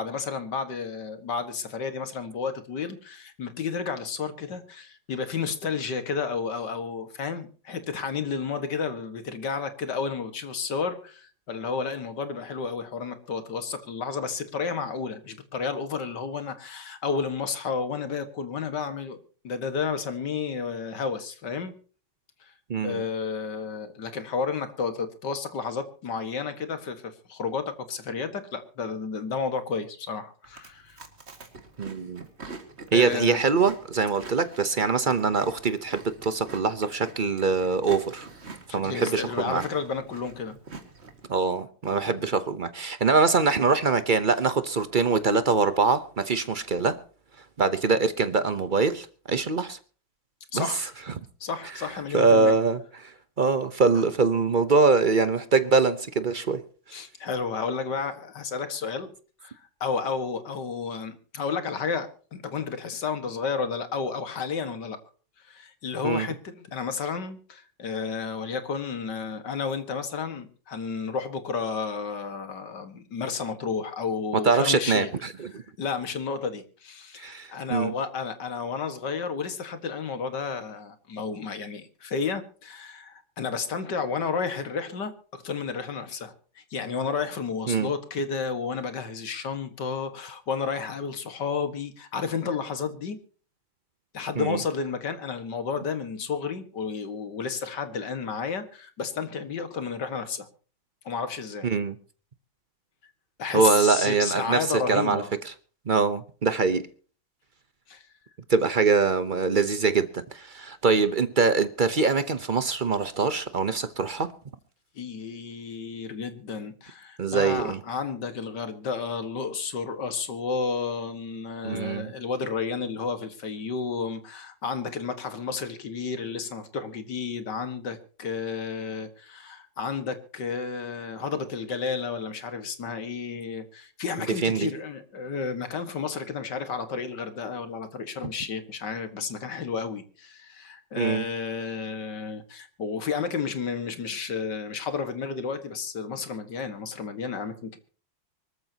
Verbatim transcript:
بعد مثلا بعد بعد السفريه دي مثلا بوقت طويل، لما بتيجي ترجع للصور كده بيبقى في نوستالجيا كده، او او او فاهم، حته حنين للماضي كده بترجع لك كده اول ما بتشوف الصور. فاللي هو لا، الموضوع بيبقى حلو قوي، حوار انك تو- توثق اللحظه بس بطريقه معقوله، مش بالطريقه الاوفر اللي هو انا اول ما اصحى وانا باكل وانا بعمل ده ده ده بسميه آه، هوس، فاهم. امم. آه، لكن حوار انك تو- تو- توثق لحظات معينه كده في في في خروجاتك او في سفرياتك، لا ده ده, ده, ده موضوع كويس بصراحه. هي هي آه، حلوة زي ما قلت لك، بس يعني مثلا انا اختي بتحب توثق اللحظة بشكل آه، اوفر، فما بشكل بحبش اخرج هستقل على معاها. فكره البنات كلهم كده. اه ما بحبش اخرج معاها. انما مثلا احنا رحنا مكان، لا ناخد صورتين وثلاثة واربعة مفيش مشكلة، بعد كده اركن بقى الموبايل، عيش اللحظة بس. صح صح صح، ف مليون في المية. اه فال... فالموضوع يعني محتاج بالانس كده شوية. حلو، هقول لك بقى، هسألك سؤال، او او او هقول لك على حاجه انت كنت بتحسها وانت صغير ولا لا، او او حاليا ولا لا. اللي هو امم. حته انا مثلا، آه، وليكن آه، انا وانت مثلا هنروح بكره آه، مرسى مطروح ما او تعرفش شرم تنام. الشيخ. لا مش النقطه دي. انا و... امم. انا انا وانا صغير ولسه لحد الان الموضوع ده مو... ما- يعني فيا. انا بستمتع وانا رايح الرحله اكتر من الرحله نفسها. يعني وانا رايح في امم. المواصلات كده، وانا بجهز الشنطه، وانا رايح اقابل صحابي، عارف انت اللحظات دي، لحد ما امم. اوصل للمكان. انا الموضوع ده من صغري و... و... ولسه لحد الان معايا، بستمتع بيه اكتر من الرحله نفسها، وما اعرفش ازاي. امم. هو لا، بحس هي نفس بسعاده الكلام على رهيبه. فكرة. no. ده حقيقي، بتبقى حاجة م- لذيذة جدا. طيب انت انت في اماكن في مصر ما رحتهاش او نفسك تروحها؟ كتير جدا. زي بقى ايه؟ عندك الغردقة، الأقصر، أسوان، آه، امم. الوادي الريان اللي هو في الفيوم. عندك المتحف المصري الكبير اللي لسه مفتوح جديد. عندك آه، عندك آه، هضبة الجلالة ولا مش عارف اسمها ايه. في دي أماكن فين دي؟ كتير. آه، آه، مكان في مصر كده مش عارف على طريق الغردقة ولا على طريق شرم الشيخ، مش عارف، بس مكان حلو قوي. امم. آه، وفي اماكن مش مش مش مش حاضره في دماغي دلوقتي، بس مصر مليانه، مصر مليانه اماكن كده.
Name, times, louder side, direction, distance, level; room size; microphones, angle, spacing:
voice 1, 0.0-19.2 19.4-21.7 22.4-22.5 22.8-31.0 32.9-33.4 38.7-40.6 42.1-42.2 50.5-50.9 51.4-52.5 56.9-59.1 59.4-65.0 65.5-75.1 75.8-93.2 94.1-100.5 101.1-101.7 103.4-105.3 107.9-108.0 115.0-147.8, left 5 dB, 60° left, 2.3 m, -31 dB
voice 2, 22.7-23.0 31.8-32.2 32.9-38.3 38.7-39.6 41.3-47.0 47.6-49.8 50.5-50.9 52.1-56.6 66.0-66.3 74.3-75.6 77.2-77.9 87.7-87.9 94.4-94.6 101.6-102.0 103.5-105.5 105.9-106.9 108.5-114.3 117.2-117.8 121.6-122.1 134.4-134.7 141.0-141.2, right 4 dB, 50° right, 0.5 m, -23 dB
Chewing mastication, 30.4-41.3, right 3 dB, 30° right, 2.3 m, -45 dB
24.5 x 14.0 x 2.9 m
omnidirectional pair, 2.2 m